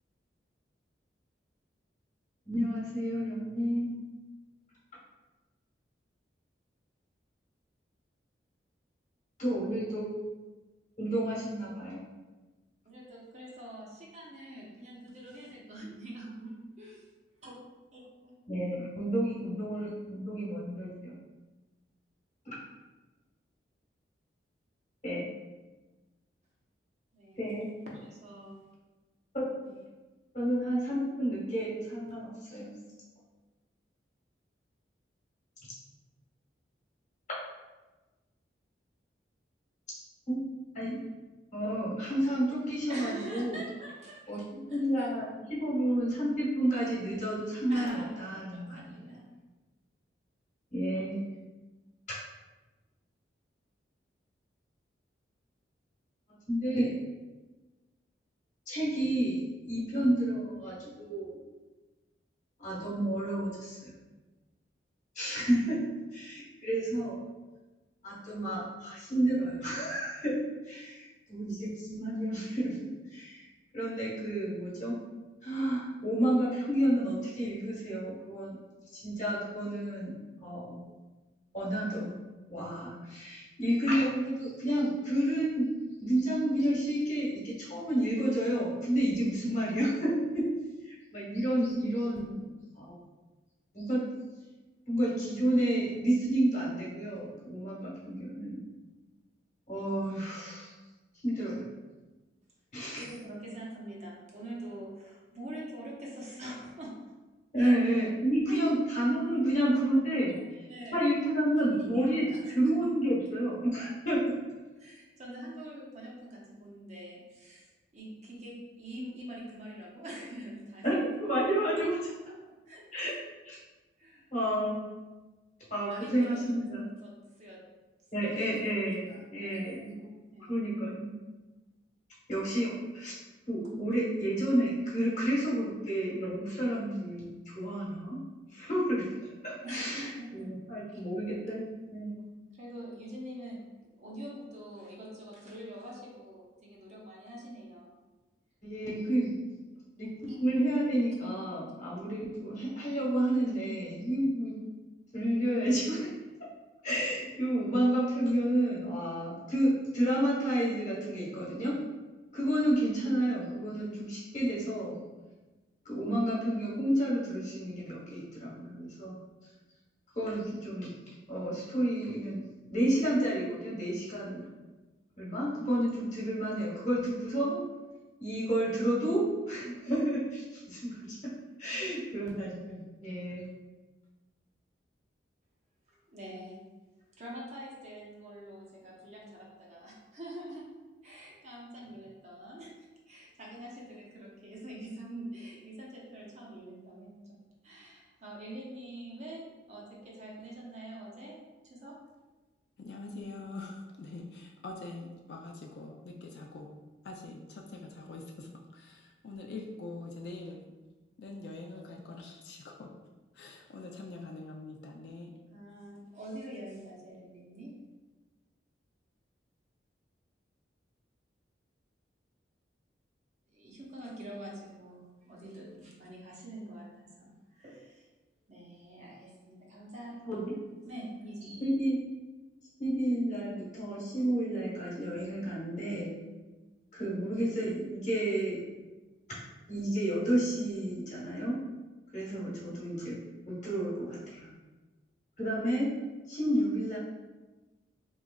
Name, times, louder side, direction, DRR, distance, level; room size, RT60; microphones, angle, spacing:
voice 1, 2.4-4.0 9.4-10.1 11.0-12.1 18.5-21.2 22.4-22.6 25.0-25.2 27.4-27.7 29.3-29.5 30.3-32.8 40.3-40.4 40.7-41.0 41.5-43.6 44.3-44.4 44.7-49.2 50.7-51.2 56.5-56.9 58.7-61.4 62.6-63.9 65.1-65.8 66.1-67.2 68.0-70.3 70.6-72.8 73.1-75.0 75.4-78.6 78.9-80.2 80.4-80.8 81.5-82.2 82.5-85.7 86.0-90.4 90.8-92.4 92.8-92.9 93.7-94.0 94.9-98.7 99.7-100.7 101.2-101.7 102.7-103.0 107.5-110.6 110.9-112.3 112.5-114.3 120.8-120.9 121.2-122.0 122.9-123.1 123.4-123.6 124.3-124.8 125.7-126.8 128.1-130.0 130.5-131.1 132.3-133.1 133.5-138.2 138.5-142.2 148.6-149.4 150.0-154.6 155.1-156.1 156.8-161.8 162.3-165.0 165.8-169.2 170.1-170.9 171.3-172.4 172.7-174.4 175.2-177.6 178.2-181.2 181.6-183.5 230.2-230.5 231.6-232.0 232.8-236.1 236.9-238.6 239.7-241.6 242.1-243.2 243.5-244.5 245.4-245.9 246.3-247.0, right 1 dB, 40° left, -6 dB, 1.1 m, -30 dB
voice 2, 12.8-17.1 17.4-17.6 17.9-18.4 27.1-27.6 28.0-28.6 29.6-29.7 42.9-44.4 44.7-45.1 47.7-49.2 102.9-106.9 107.6-107.7 108.5-108.8 109.2-109.3 109.6-109.8 110.3-111.1 111.8-112.5 114.8-120.8 122.3-122.4 122.7-123.1 124.0-124.3 125.8-126.5 127.0-127.6 128.2-128.6 128.8-130.6 139.6-140.5 140.9-141.0 141.5-141.6 142.2-147.9 150.3-150.4 185.9-186.6 187.2-190.7 191.0-197.4 197.6-201.4 201.6-202.0 215.5-217.8 223.5-228.1 228.5-230.2 230.8-231.6, right 1 dB, 40° right, -3 dB, 0.7 m, -45 dB
voice 3, 202.8-206.8 207.0-210.6 211.2-212.9 213.3-215.3, left 3 dB, 60° left, 1 dB, 0.3 m, -44 dB
3.6 x 3.1 x 2.2 m, 1.2 s
head